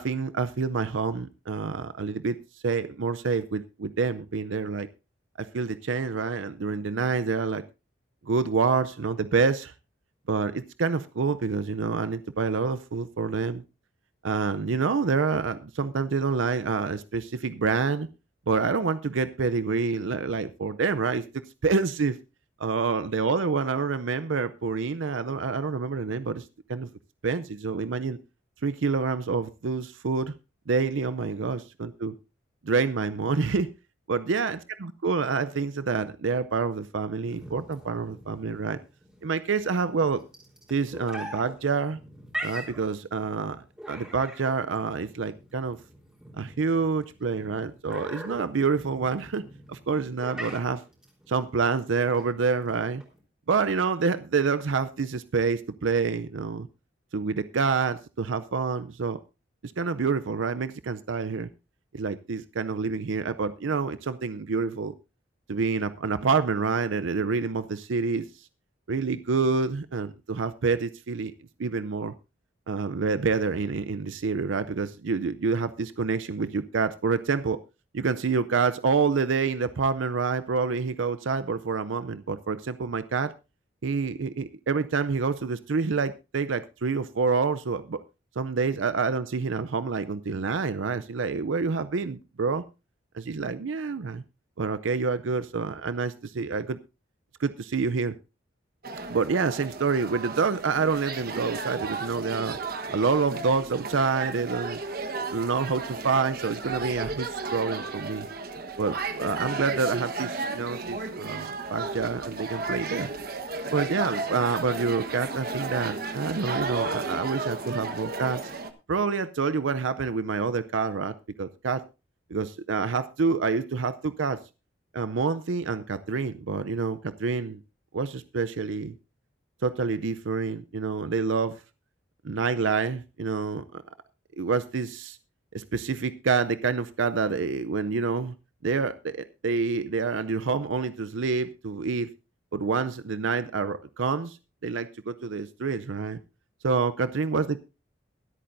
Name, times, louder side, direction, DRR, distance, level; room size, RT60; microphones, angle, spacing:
voice 1, 0.0-2.4 2.6-4.9 5.4-7.6 8.2-9.7 10.3-13.6 14.2-18.1 18.5-21.2 21.6-22.2 22.6-26.4 26.7-26.9 27.2-28.2 28.6-30.3 30.7-32.1 32.6-33.7 34.1-34.5 34.8-38.8 39.2-40.2 40.7-42.0 42.4-43.6 43.9-45.8 46.4-49.4 49.7-50.8 51.3-53.0 53.5-56.7 57.1-59.2 59.8-61.5 61.9-64.9 65.5-68.3 68.9-71.3 71.6-72.1 72.7-77.6 77.9-83.3 83.8-88.0 88.4-92.6 93.1-94.2 94.6-96.8 97.4-98.1 99.1-102.6 102.9-104.8 105.3-108.3 108.8-113.1 113.7-118.5 118.9-121.8 122.3-124.4 124.9-127.6 127.9-128.9 129.6-131.6 132.2-133.8 134.4-135.2 135.5-138.3 138.6-142.1 142.5-144.4 144.6-146.2 146.6-147.6, right 4 dB, 80° right, 12 dB, 0.5 m, -27 dB
sound 1, 37.3-53.2, equal, 5° right, 3.8 m, -42 dB
sound 2, 98.8-118.7, right 3 dB, 50° right, 1.2 m, -34 dB
23.0 x 8.6 x 2.6 m, 0.28 s
head